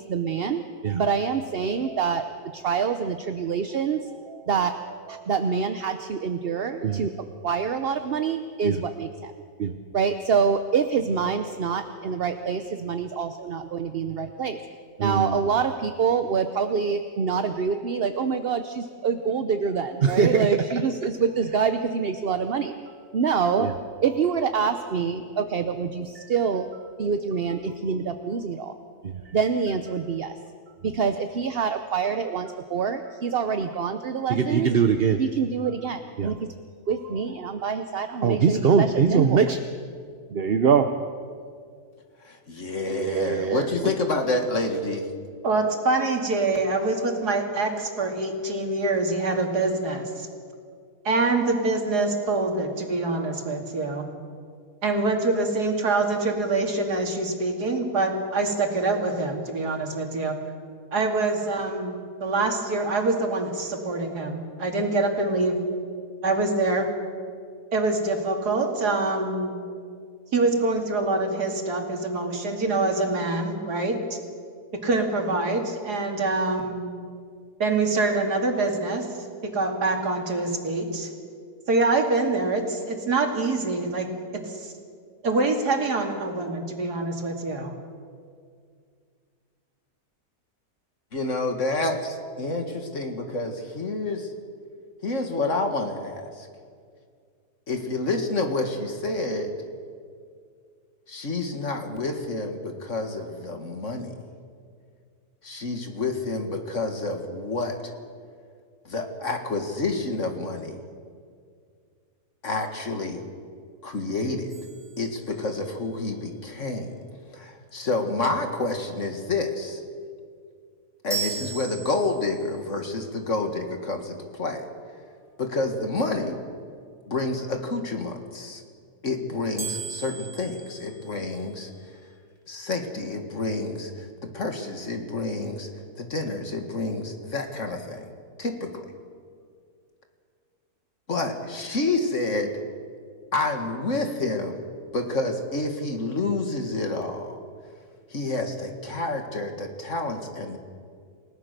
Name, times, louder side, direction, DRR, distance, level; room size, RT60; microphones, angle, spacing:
voice 1, 0.1-2.2 2.5-4.0 4.3-7.1 7.4-9.3 9.6-14.6 15.0-22.7 23.1-23.7 24.0-26.7 27.0-28.7 29.0-30.3 30.8-36.4 36.9-39.6 40.3-40.9 42.9-43.6, right 6 dB, 45° right, 8 dB, 0.9 m, -25 dB
voice 2, 42.2-45.1 91.1-94.3 95.0-96.5 97.7-99.5 101.1-104.2 105.4-107.8 108.9-110.8 112.4-113.2 113.8-114.5 115.0-117.0 117.3-119.8 121.0-124.6 125.4-126.4 127.1-128.6 129.0-131.7 132.5-135.7 136.0-138.1 138.4-138.9 141.1-142.5 143.3-144.6 144.9-147.3 148.1-150.6, left 2 dB, 50° left, 5 dB, 2.2 m, -28 dB
voice 3, 45.4-50.3 51.0-54.1 54.8-60.3 60.9-65.6 66.2-66.9 67.7-69.6 70.3-74.2 74.8-76.9 77.6-79.1 79.4-81.1 81.7-84.1 84.5-84.7 85.2-87.7, right 3 dB, 85° right, 2 dB, 3.1 m, -25 dB
sound 1, 114.5-115.8 121.1-122.6 129.6-131.7, right 6 dB, ahead, 4.1 m, -36 dB
29.5 x 17.5 x 6.7 m, 2.2 s
omnidirectional pair, 1.7 m